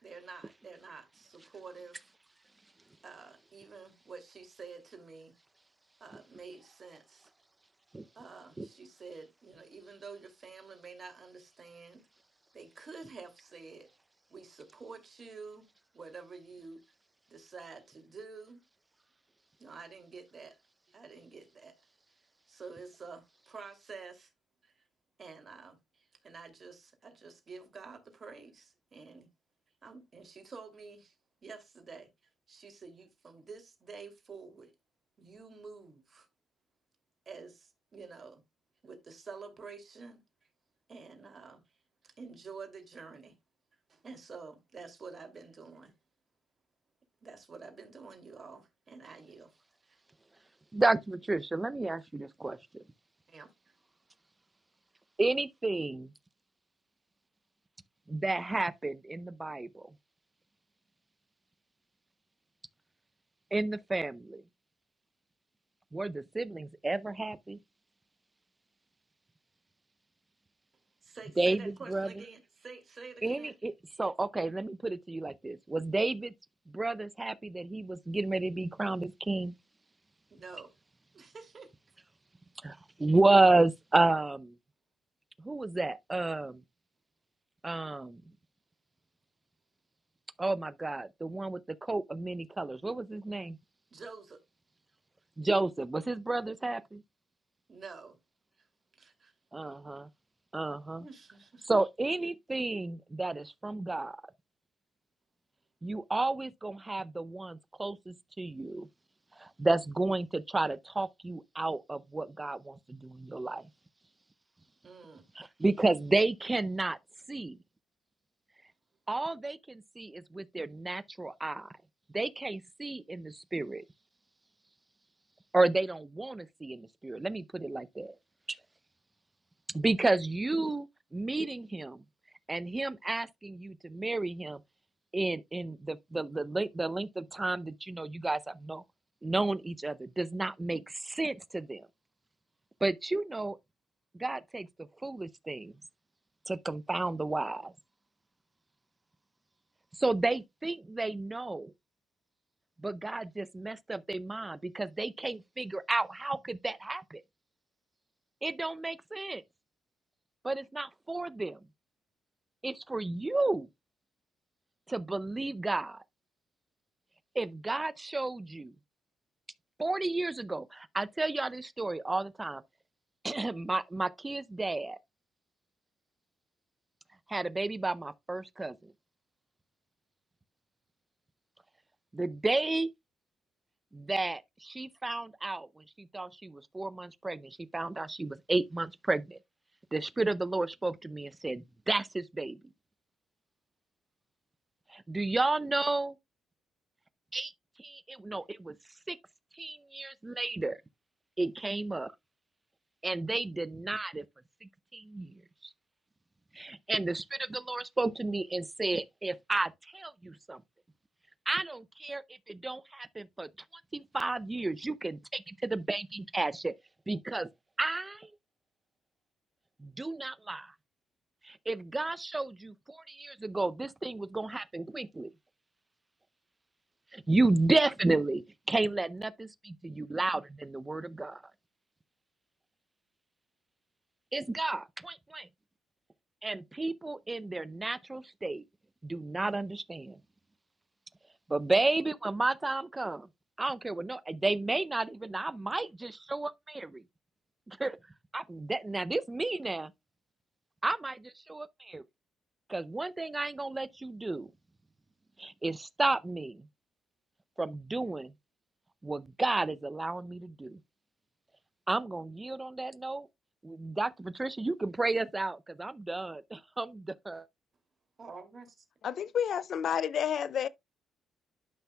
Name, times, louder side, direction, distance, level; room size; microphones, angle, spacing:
voice 1, 0.0-2.1 3.0-5.4 6.0-7.3 8.1-12.0 12.5-13.9 14.3-15.7 15.9-16.8 17.3-18.6 19.6-20.6 20.9-21.8 22.5-24.3 24.6-24.8 25.2-29.3 29.8-31.1 31.4-32.1 32.5-34.7 35.2-36.3 37.3-38.4 38.8-40.5 40.9-41.6 42.0-43.4 43.9-45.9 47.2-49.6 49.9-50.0 53.3-53.7 71.0-73.6 80.3-80.7 81.1-81.7 93.9-94.4 97.7-98.2 98.6-98.7 98.9-99.3 101.0-101.7 114.8-115.3 268.2-268.8, right 4 dB, 40° right, 2.7 m, -49 dB
voice 2, 50.7-52.8 55.2-56.1 58.1-59.8 63.5-64.4 65.9-67.6 71.4-72.1 73.2-73.7 74.0-76.3 76.7-79.6 82.6-84.5 85.4-86.6 87.6-88.2 90.4-93.6 95.4-97.0 99.5-100.1 100.5-101.1 101.7-104.2 105.8-108.9 109.4-113.7 115.4-117.0 117.3-117.6 119.1-121.7 122.1-123.8 125.5-128.2 128.5-128.6 129.7-132.0 132.5-134.6 135.1-138.8 139.2-141.9 142.8-143.6 144.1-145.7 146.5-147.7 150.0-151.7 152.8-157.2 158.4-159.4 160.4-161.6 162.6-163.7 164.9-166.0 167.3-168.7 169.8-172.6 173.2-175.0 177.3-178.9 182.1-182.9 183.9-189.4 189.9-192.6 194.9-196.2 197.3-197.5 197.8-198.8 199.1-199.2 199.5-200.8 201.4-202.1 203.0-204.2 204.6-205.3 206.5-210.6 211.5-212.2 212.5-213.5 213.9-216.7 217.1-217.5 217.8-218.3 219.8-220.7 221.4-225.3 227.1-231.4 234.3-235.5 236.4-238.6 239.0-240.2 241.5-243.3 243.6-247.0 247.7-248.0 248.3-249.9 250.8-252.0 252.7-254.5 255.4-256.7 257.6-258.3 259.0-260.8 261.9-263.3 263.6-267.5, right 2 dB, 20° right, 0.5 m, -32 dB
voice 3, 269.0-270.7, left 8 dB, 60° left, 0.5 m, -30 dB
11.5 x 5.7 x 2.3 m
cardioid pair, 90°, 0 cm